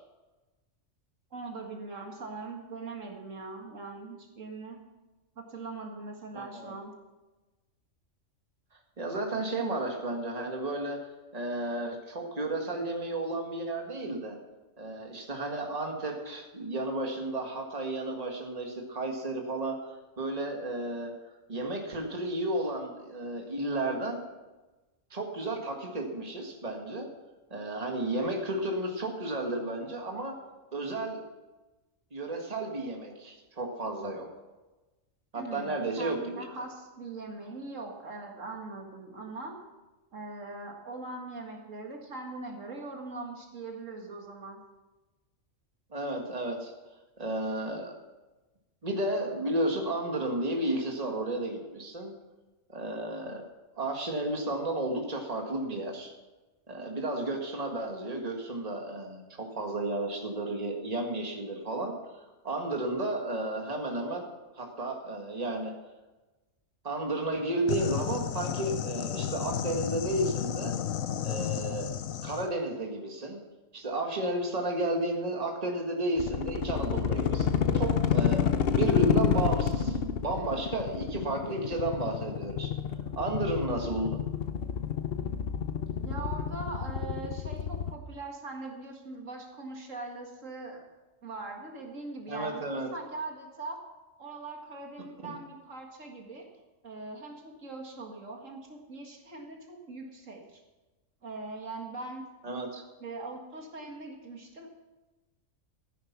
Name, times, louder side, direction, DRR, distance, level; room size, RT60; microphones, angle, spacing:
voice 1, 1.3-4.8 5.4-6.9 35.3-39.6 40.1-44.6 86.0-90.8 91.2-92.6 92.9-93.8 94.2-96.5 96.8-100.6 101.2-102.3 103.0-104.7, right 3 dB, 70° right, 1 dB, 2.3 m, -41 dB
voice 2, 6.3-6.7 9.0-11.0 11.3-14.4 14.8-19.8 20.2-21.1 21.5-24.2 25.1-27.1 27.5-30.4 30.7-31.2 32.1-34.3 35.3-36.4 45.9-46.7 47.2-47.9 48.8-52.1 52.7-53.5 53.8-56.1 56.7-61.9 62.4-64.3 64.6-65.7 66.8-70.8 71.2-71.9 72.2-73.4 73.7-82.7 83.2-84.2 92.3-92.9 95.2-95.3 102.4-102.8, right 2 dB, 30° right, 1 dB, 1.9 m, -32 dB
sound 1, 67.7-72.5, left 10 dB, 85° left, 1.2 m, -33 dB
sound 2, 76.2-87.9, left 7 dB, 55° left, 0.9 m, -29 dB
14.5 x 9.9 x 5.9 m, 1.1 s
omnidirectional pair, 1.4 m